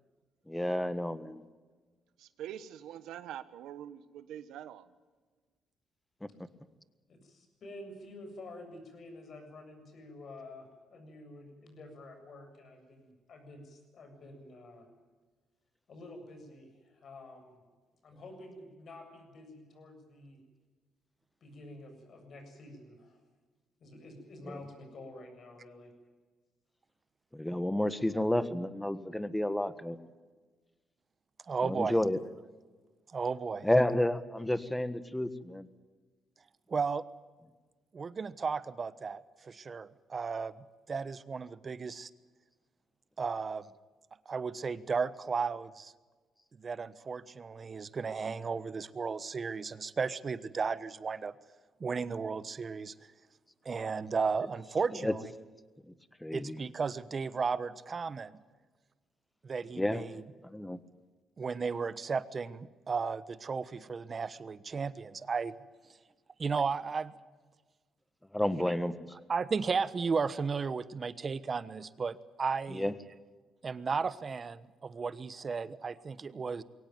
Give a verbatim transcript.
Yeah, I know, man. Spaces, when's that happen? What, what day's that on? It's been few and far in between as I've run into uh, a new endeavor at work, and I've been I've been I've been uh, a little busy. Um, I'm hoping to not be busy towards the beginning of, of next season. Is, is is my ultimate goal right now, really. We got one more season left, and then there's going to be a lot good. Oh, so boy. Enjoy it. Oh, boy. And uh, I'm just saying the truth, man. Well, we're going to talk about that for sure. Uh, that is one of the biggest, uh, I would say, dark clouds that unfortunately is going to hang over this World Series, and especially if the Dodgers wind up winning the World Series. And uh, unfortunately, it's, it's, crazy. It's because of Dave Roberts' comment that he yeah, made I know. when they were accepting uh, the trophy for the National League champions. I, you know, I, I've, I don't blame him. I think half of you are familiar with my take on this, but I yeah. am not a fan of what he said. I think it was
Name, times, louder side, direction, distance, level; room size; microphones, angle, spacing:
voice 1, 0.5-1.4 24.5-24.6 27.3-30.0 31.6-32.2 33.6-35.7 55.0-55.2 56.2-56.6 59.8-60.0 60.4-60.8 68.3-69.0 72.7-72.9, left 1 dB, 5° left, 1.5 m, -30 dB
voice 2, 2.2-4.8, right 10 dB, 85° right, 1.3 m, -44 dB
voice 3, 7.1-14.9 15.9-17.6 18.0-20.4 21.4-23.2 23.8-25.9, left 2 dB, 55° left, 7.3 m, -49 dB
voice 4, 31.5-32.0 33.1-33.7 36.7-37.0 37.9-40.5 40.9-42.1 43.2-43.7 44.3-45.9 46.6-51.3 51.8-52.9 53.6-55.2 56.3-58.3 59.4-60.2 61.4-65.5 66.4-67.1 69.3-72.9 73.6-76.6, right 5 dB, 40° right, 1.1 m, -34 dB
22.5 x 18.0 x 9.3 m
cardioid pair, 90°, 0 cm